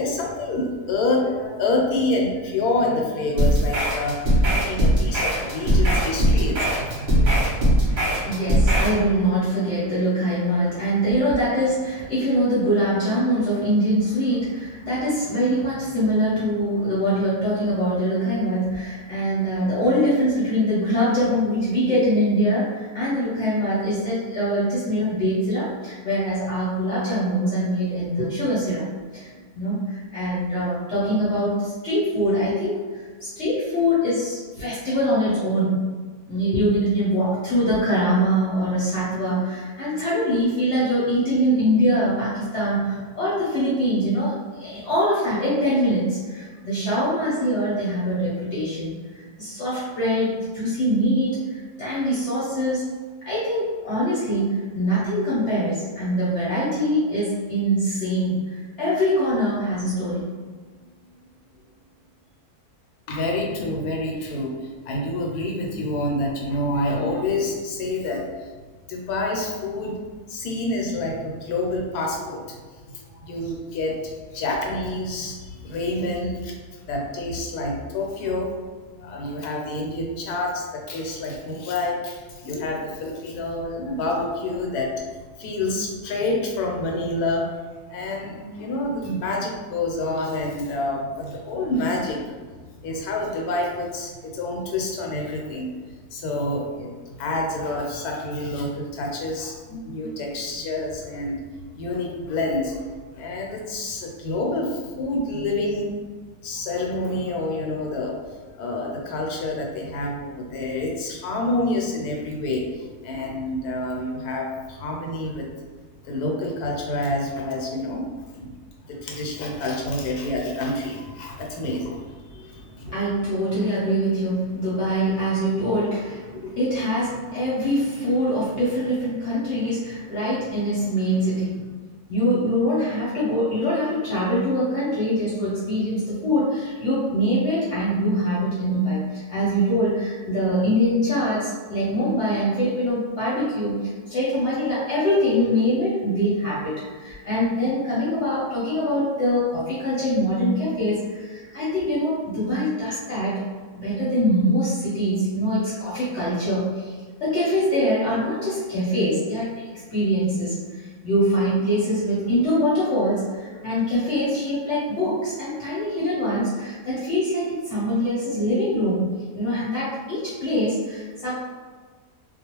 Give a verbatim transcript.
There's something earth, earthy and pure in the flavors, like uh, having a piece of a region's history itself. Yes, I will not forget the Lokai Mat. And you know, that is, if you know the gulab jamuns of Indian sweet, that is very much similar to the what you are talking about, the Lokai Mat. And uh, the only difference between the gulab jamun which we get in India and the Lokai Mat is that uh, it is made of date syrup, whereas our gulab jamuns are made in the sugar syrup. You know, and uh, talking about street food, I think street food is festival on its own. You literally walk through the Karama or a Satwa and suddenly feel like you're eating in India, Pakistan, or the Philippines, you know, all of that in ten minutes. The shawarmas here, they have a reputation. The soft bread, the juicy meat, tangy sauces. I think honestly, nothing compares, and the variety is insane. Every corner has a story. Very true, very true. I do agree with you on that. You know, I always say that Dubai's food scene is like a global passport. You get Japanese ramen that tastes like Tokyo. Uh, you have the Indian chaats that taste like Mumbai. You have the Filipino barbecue that feels straight from Manila. And you know, the magic goes on, and uh, but the whole magic is how Dubai puts its own twist on everything. So it adds a lot of subtle local touches, new textures, and unique blends. And it's a global food living ceremony, or you know the uh, the culture that they have over there. It's harmonious in every way, and uh, you have harmony with the local culture as well as you know the traditional culture of every other country. That's amazing. I totally agree with you. Dubai, as you told, it has every food of different different countries right in its main city. You you don't have to go. You don't have to travel to a country just to experience the food. You name it and you have it in Dubai. As you told, the Indian charts like Mumbai and Filipino barbecue, straight from Manila, everything you name it, they have it. And then coming about talking about the coffee culture in modern cafes, I think you know Dubai does that better than most cities. You know, it's coffee culture. The cafes there are not just cafes; they are experiences. You find places with indoor waterfalls and cafes shaped like books and tiny hidden ones that feels like it's someone else's living room. You know, and that each place, some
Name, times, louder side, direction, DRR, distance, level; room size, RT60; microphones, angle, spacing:
voice 1, 0.0-8.3 63.1-68.5 68.9-72.6 72.9-85.1 85.4-92.3 92.8-95.7 96.1-96.9 97.2-101.4 101.7-102.9 103.1-106.0 106.4-115.5 116.0-118.1 118.3-118.5 118.9-122.6, left 2 dB, 80° left, 0 dB, 1.1 m, -28 dB
sound 1, 3.4-9.0, right 1 dB, 50° right, 0.9 m, -20 dB
voice 2, 8.2-28.9 29.1-35.8 36.3-51.4 51.8-52.8 53.3-60.2 122.3-122.4 122.8-131.6 132.1-153.4 153.7-156.9 157.2-159.5 159.9-160.5 161.0-171.3, equal, 55° left, -9 dB, 0.9 m, -23 dB
2.4 x 2.2 x 2.9 m, 1.5 s
omnidirectional pair, 1.7 m